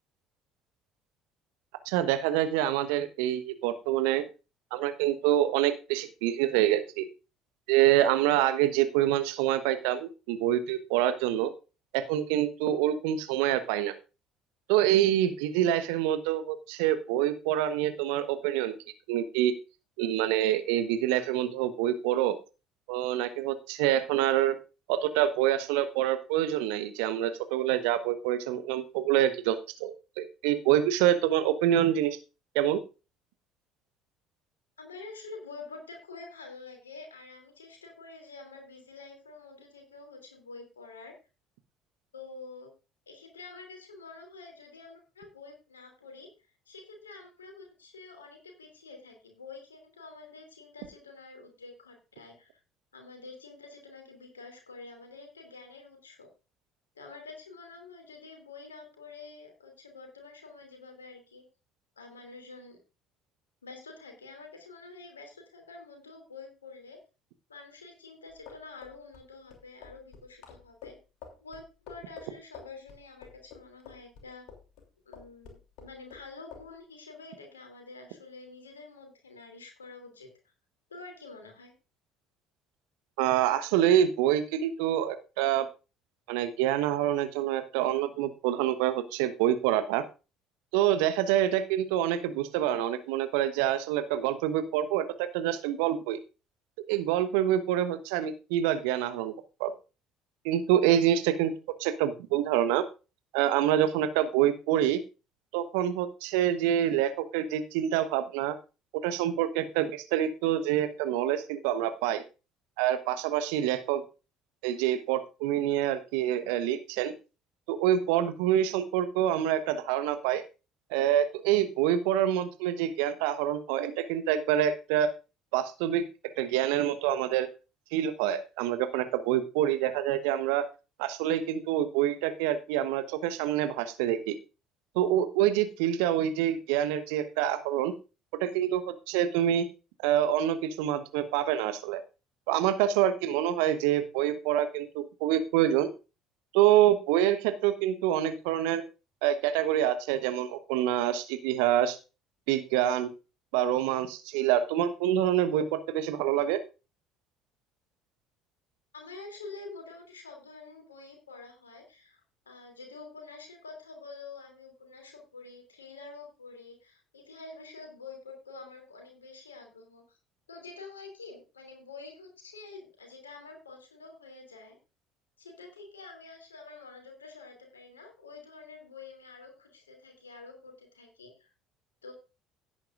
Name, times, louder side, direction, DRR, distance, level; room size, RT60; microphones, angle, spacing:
voice 1, 1.8-4.2 4.7-7.1 7.7-11.5 11.9-14.0 14.7-18.7 19.1-19.5 20.0-22.4 22.9-24.6 24.9-32.2 32.5-32.8 83.2-85.7 86.3-90.0 90.7-96.2 96.9-99.3 99.6-99.7 100.4-101.5 101.8-102.9 103.3-105.0 105.5-108.6 109.0-112.2 112.8-114.0 114.6-117.1 117.7-120.4 120.9-125.1 125.5-126.0 126.4-127.5 127.9-130.7 131.0-134.4 134.9-137.9 138.3-139.6 140.0-142.0 142.5-145.9 146.5-148.8 149.2-152.0 152.5-153.1 153.5-156.6, right 11 dB, 65° right, 11 dB, 1.0 m, -26 dB
voice 2, 34.8-41.1 42.1-42.7 43.1-52.5 52.9-56.3 56.9-61.4 62.0-62.8 63.6-67.0 67.5-71.0 71.4-74.5 75.0-80.3 80.9-81.7 158.9-162.2 162.5-170.2 170.5-174.8 175.4-181.5 182.0-182.1, left 4 dB, 85° left, 4 dB, 2.9 m, -47 dB
sound 1, 68.3-74.8 75.1-76.2 76.5-76.7, left 6 dB, 60° left, 2.9 m, -49 dB
16.5 x 8.8 x 2.5 m, 0.31 s
figure-of-eight pair, 55°, 0 cm